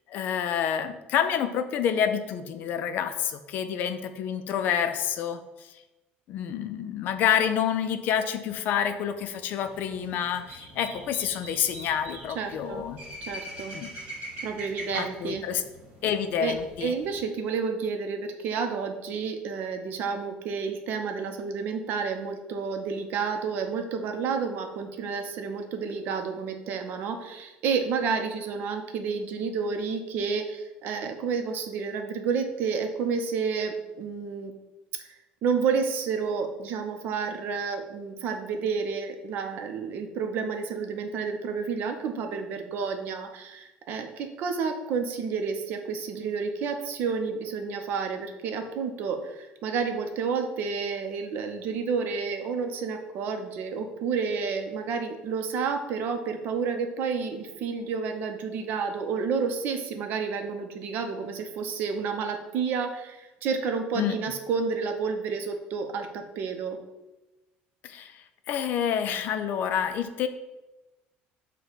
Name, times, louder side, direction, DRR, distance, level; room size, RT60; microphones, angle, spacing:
voice 1, 0.1-5.4 6.3-13.0 13.7-13.9 14.9-15.6 16.0-16.9 64.0-64.2 67.8-70.3, left 8 dB, 55° left, 9 dB, 0.4 m, -28 dB
sound 1, 9.6-17.2, right 1 dB, 40° right, 1.2 m, -43 dB
voice 2, 12.4-12.9 13.3-13.8 14.4-15.4 16.4-16.5 16.8-34.5 35.0-35.1 35.4-66.8, right 5 dB, 55° right, 6 dB, 0.6 m, -30 dB
6.2 x 2.2 x 3.9 m, 1.1 s
cardioid pair, 145°, 4 cm